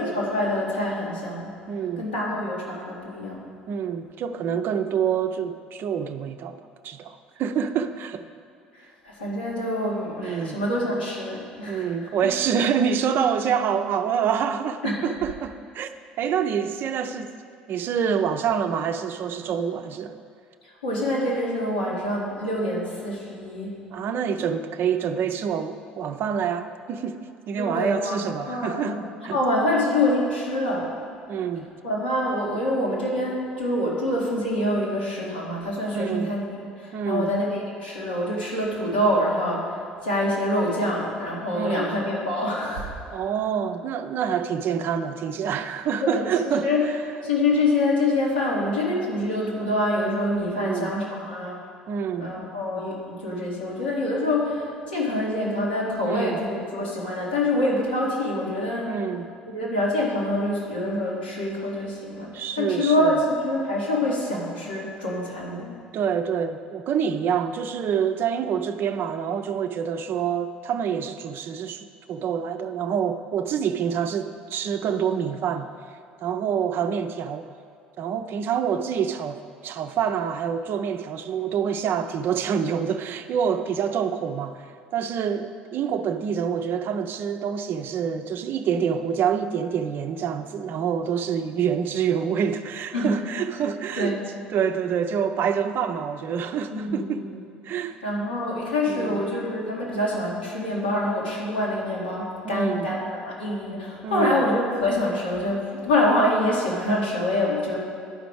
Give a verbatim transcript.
炒出来的菜很香，嗯，跟大锅油炒出来不一样。嗯，就可能更多就肉的味道吧，不知道。反正就嗯什么都想吃。嗯，我也是。你说到我现在好好饿啊。哎，那你现在是你是晚上了吗？还是说是中午还是？我现在这边是晚上六点四十一。啊，那你准可以准备吃晚晚饭了呀？今天晚上要吃什么？哦，晚饭其实我已经吃了。嗯。晚饭我我因为我们这边就是我住的附近也有一个食堂嘛，它算学生餐厅，嗯、然后我在那边已经吃了，我就吃了土豆，然后加一些肉酱，然后两块面包。哦，那那还挺健康的，听起来。其实其实这些这些饭，我们这边主食有土豆啊，有的时候米饭、香肠啊，嗯，然后就是这些。我觉得有的时候健康是健康，但口味肯定是我喜欢的，但是我也不挑剔。我觉得，嗯，我觉得比较健康的，就是有的时候吃一口就行了。但吃多了，其实还是会想吃中餐的。对对，我跟你一样，就是在英国这边嘛，然后就会觉得说他们也是主食是土豆来的，然后我自己平常是吃更多米饭，然后还有面条，然后平常我自己炒炒饭啊，还有做面条什么，我都会下挺多酱油的，因为我比较重口嘛。但是英国本地人，我觉得他们吃东西也是就是一点点胡椒，一点点盐这样子，然后都是原汁原味的。对对对对，就白人饭嘛，我觉得。然后一开始我就是他们比较喜欢吃面包，然后我吃不惯那个面包，干干的硬硬的。后来我就可想吃了，就后来我好像也喜欢上吃，我也就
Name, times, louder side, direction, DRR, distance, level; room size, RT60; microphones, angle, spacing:
voice 1, 0.0-1.5 2.0-3.4 9.0-11.9 12.2-12.3 14.8-15.0 20.8-23.8 27.6-28.9 29.3-30.9 31.8-42.9 46.0-46.2 46.6-46.8 47.2-51.6 52.2-59.0 59.5-65.7 92.9-93.1 94.0-94.2 96.7-97.1 98.0-107.8, left 1 dB, 90° left, -6 dB, 1.9 m, -26 dB
voice 2, 1.7-2.0 3.7-6.6 6.8-8.2 10.2-10.6 11.7-15.9 16.2-17.4 17.7-20.2 23.9-29.4 31.3-31.7 35.9-36.3 36.9-37.3 41.5-41.9 43.1-46.9 50.5-50.9 51.9-52.3 56.0-56.4 58.8-59.3 62.3-63.1 65.9-75.7 76.2-77.5 78.0-84.7 84.9-94.2 94.5-97.3 97.6-98.0 98.9-99.2 102.4-102.9 104.0-104.4, right 7 dB, 50° right, 8 dB, 0.5 m, -26 dB
11.5 x 5.0 x 4.8 m, 2.5 s
figure-of-eight pair, 60°, 5 cm